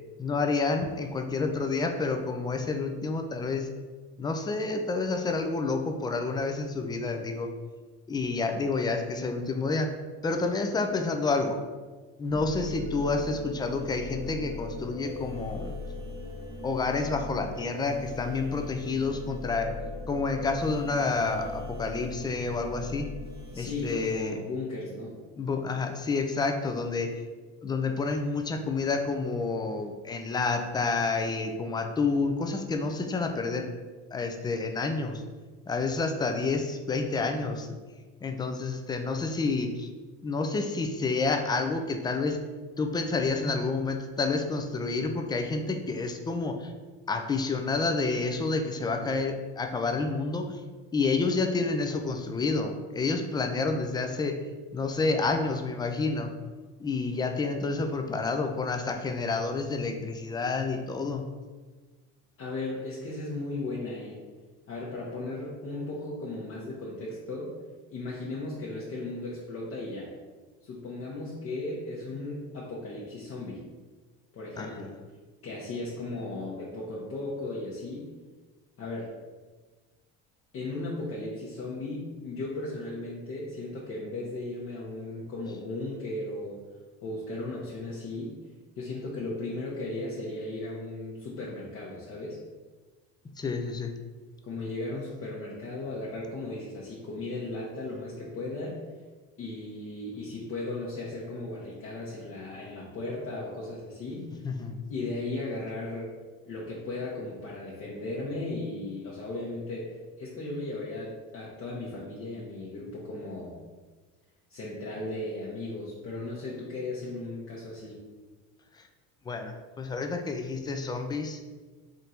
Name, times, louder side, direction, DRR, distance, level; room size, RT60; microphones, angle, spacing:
voice 1, 0.2-3.7 4.2-7.5 8.1-9.9 10.2-11.6 12.2-15.8 16.6-19.7 20.1-23.1 23.5-24.4 25.4-27.1 27.6-33.7 34.1-35.2 35.7-37.7 38.2-39.9 40.2-42.4 42.8-46.7 47.1-50.6 50.9-54.4 54.7-56.3 56.8-61.2 74.6-74.9 93.4-93.9 104.4-104.8 118.8-118.9 119.3-121.4, left 3 dB, 15° left, 5 dB, 0.3 m, -29 dB
sound 1, 12.2-24.2, left 1 dB, 80° right, 1.4 m, -39 dB
voice 2, 23.5-25.1 62.4-64.2 64.7-67.5 67.9-70.1 70.6-73.6 74.3-74.9 75.4-78.0 78.8-79.1 80.5-86.6 87.0-88.3 88.8-92.4 94.4-98.8 99.4-104.5 104.9-106.1 106.5-113.5 114.5-118.0, left 2 dB, 45° left, -6 dB, 0.9 m, -36 dB
3.6 x 2.6 x 4.2 m, 1.3 s
cardioid pair, 115°, 32 cm